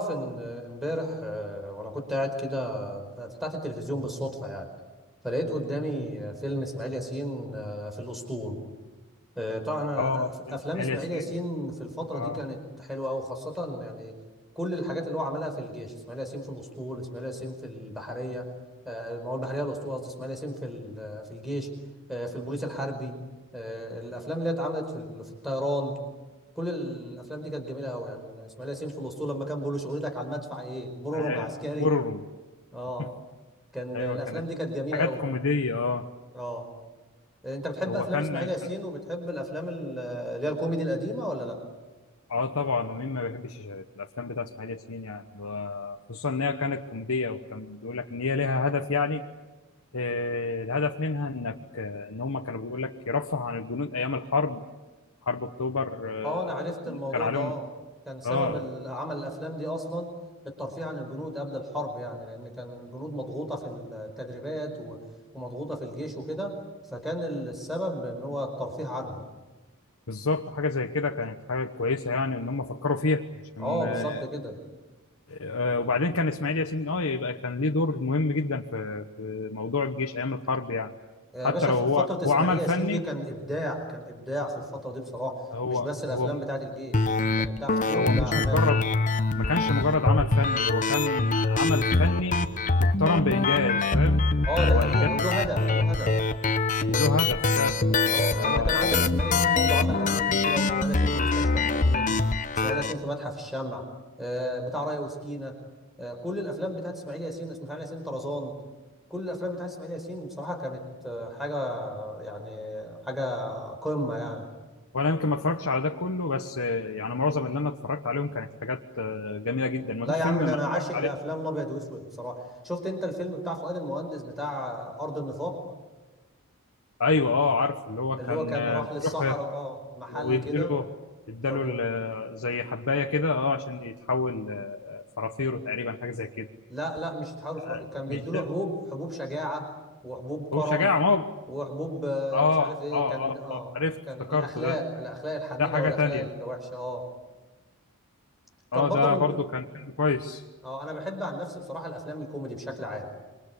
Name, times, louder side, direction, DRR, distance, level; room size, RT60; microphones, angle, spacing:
voice 1, 0.0-4.7 5.2-8.6 9.4-14.2 14.6-18.5 18.8-21.7 22.1-23.1 23.5-26.0 26.5-31.9 32.7-33.1 33.7-35.3 36.3-36.7 37.4-41.6 56.2-57.6 58.1-60.1 60.4-65.0 65.3-66.6 66.9-69.2 73.6-74.6 81.3-88.6 94.4-96.2 98.1-102.1 102.5-103.8 104.2-105.6 106.0-108.6 109.1-114.4 120.0-125.6 128.2-130.7 131.5-131.8 136.7-139.7 140.0-140.9 141.5-143.7 144.1-147.1 148.7-149.3 150.6-153.1, equal, ahead, 4 dB, 4.8 m, -33 dB
voice 2, 10.0-11.3 12.1-12.4 31.1-31.5 31.8-32.2 33.0-33.1 33.9-34.4 34.9-36.1 37.9-38.5 42.3-49.2 49.9-54.6 55.3-57.6 58.2-58.6 70.1-73.3 73.6-74.2 75.3-80.9 81.4-83.0 85.5-86.4 88.0-88.9 89.4-92.4 92.8-94.3 94.7-95.1 96.9-97.8 98.3-98.8 99.3-99.4 99.7-99.8 114.9-120.6 120.9-121.1 127.0-129.4 130.1-130.9 131.3-136.5 137.7-137.8 138.1-138.4 140.5-141.3 142.3-144.8 145.6-146.3 148.7-150.4, left 4 dB, 85° left, 3 dB, 1.2 m, -28 dB
sound 1, 86.9-102.9, left 3 dB, 35° left, 1.0 m, -24 dB
27.0 x 24.5 x 8.4 m, 1.2 s
head